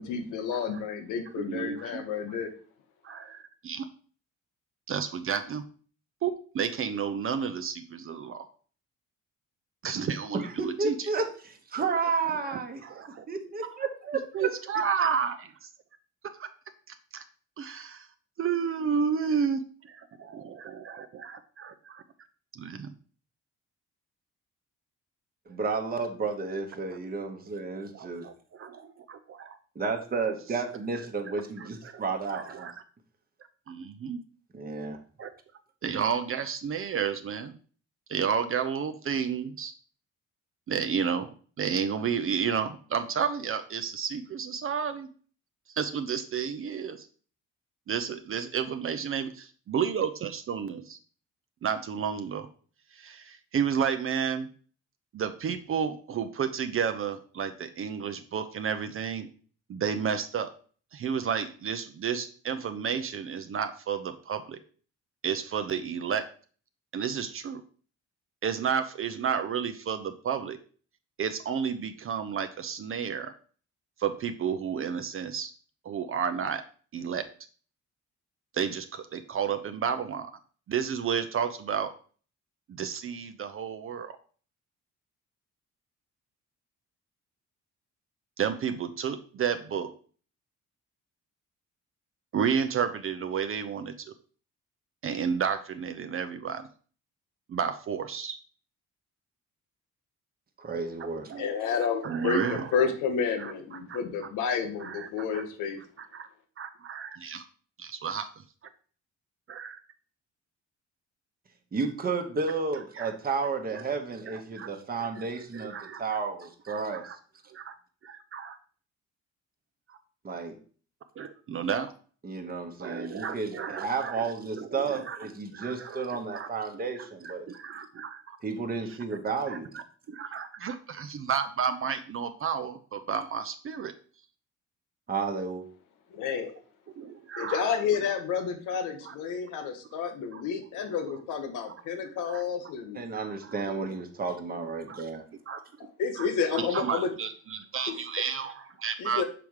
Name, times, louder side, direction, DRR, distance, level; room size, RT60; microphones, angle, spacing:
voice 1, 0.0-2.5 101.4-105.8 136.1-136.5 137.4-143.0 143.7-143.9 145.8-147.1 147.9-148.0 149.0-149.2, left 6 dB, 90° left, 6 dB, 0.9 m, -30 dB
voice 2, 1.5-2.0 3.0-3.9 4.9-5.6 6.2-8.4 9.8-11.0 12.5-13.3 14.3-15.7 16.3-16.5 16.9-17.2 17.6-18.1 18.4-22.0 22.5-22.9 26.9-27.0 27.9-29.6 31.6-32.0 32.3-32.7 33.7-34.2 35.2-35.3 35.8-37.5 38.1-39.7 40.7-41.3 41.6-45.1 45.7-47.1 47.9-51.0 51.6-52.5 52.9-54.5 55.1-59.3 59.7-60.5 60.9-64.6 65.2-66.2 66.9-67.6 68.4-70.6 71.2-73.3 74.0-75.5 75.8-76.6 76.9-77.2 78.5-80.3 80.7-81.9 82.7-84.2 88.4-89.9 92.3-94.1 95.0-96.7 97.5-98.4 101.3-102.8 103.4-103.5 103.9-104.0 104.8-105.4 106.0-106.3 106.6-107.4 107.8-108.4 109.5-109.8 113.0-113.1 113.7-113.8 114.3-114.7 115.0-115.3 115.5-116.2 116.7-117.2 117.5-117.7 118.0-118.6 119.9-120.0 121.2-121.9 122.8-125.2 125.5-126.0 126.3-126.5 127.2-128.4 129.5-133.9 137.0-137.7 139.0-139.1 139.5-139.6 140.3-140.4 142.3-142.4 143.2-143.6 144.9-145.0 145.5-145.9 146.2-146.3 146.5-149.2, right 7 dB, 45° right, 9 dB, 0.5 m, -31 dB
voice 3, 10.3-12.8 13.3-14.5 25.5-28.3 29.7-32.7 34.5-35.0 100.6-101.3 111.7-117.0 120.2-120.6 122.2-127.5 128.4-129.7 135.1-135.6 142.9-145.2, right 4 dB, 30° right, 4 dB, 1.0 m, -32 dB
5.9 x 3.6 x 4.6 m, 0.42 s
cardioid pair, 90°, 30 cm